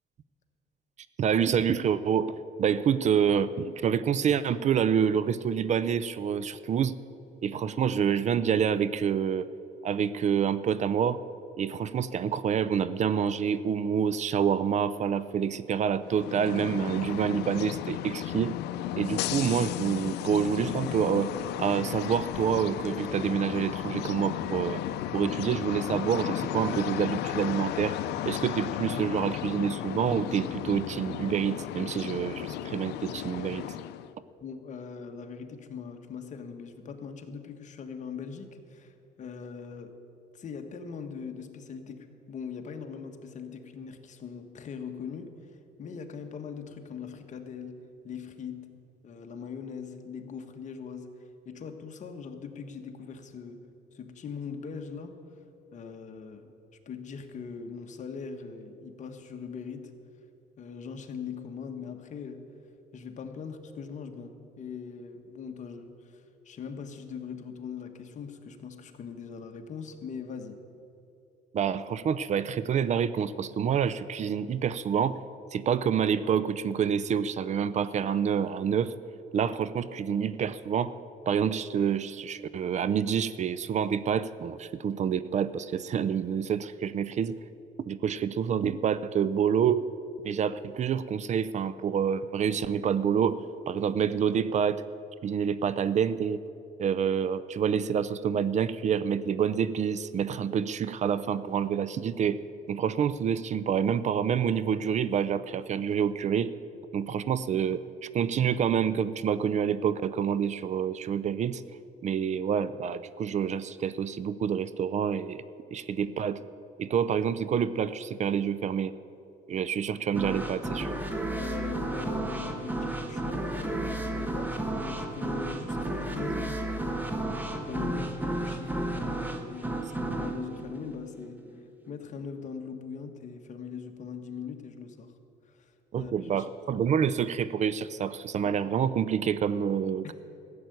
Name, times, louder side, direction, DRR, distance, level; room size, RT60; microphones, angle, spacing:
voice 1, 1.2-6.9 7.4-9.5 9.8-11.2 11.6-18.5 18.9-21.3 21.6-24.8 25.1-28.0 28.3-33.7 71.5-75.2 75.5-78.9 79.3-80.9 81.3-87.4 87.8-89.9 90.2-94.8 95.2-96.4 96.8-102.4 102.7-106.5 106.9-107.8 108.1-111.6 112.0-115.4 115.7-116.4 116.8-118.9 119.5-121.0 135.9-140.1, right 8 dB, 45° right, 15 dB, 0.5 m, -27 dB
sound 1, 16.0-34.1, left 12 dB, 80° left, 0.6 m, -34 dB
voice 2, 34.4-39.9 40.3-47.7 48.0-48.7 49.0-53.6 53.9-55.2 55.7-56.5 56.8-59.9 60.6-62.4 62.9-70.6 121.4-126.6 127.2-135.2 135.4-136.5 140.0-140.1, left 6 dB, 45° left, 5 dB, 1.4 m, -41 dB
sound 2, 120.2-131.6, right 1 dB, 10° right, 1.4 m, -33 dB
14.5 x 7.9 x 9.4 m, 2.7 s
cardioid pair, 110°, 17 cm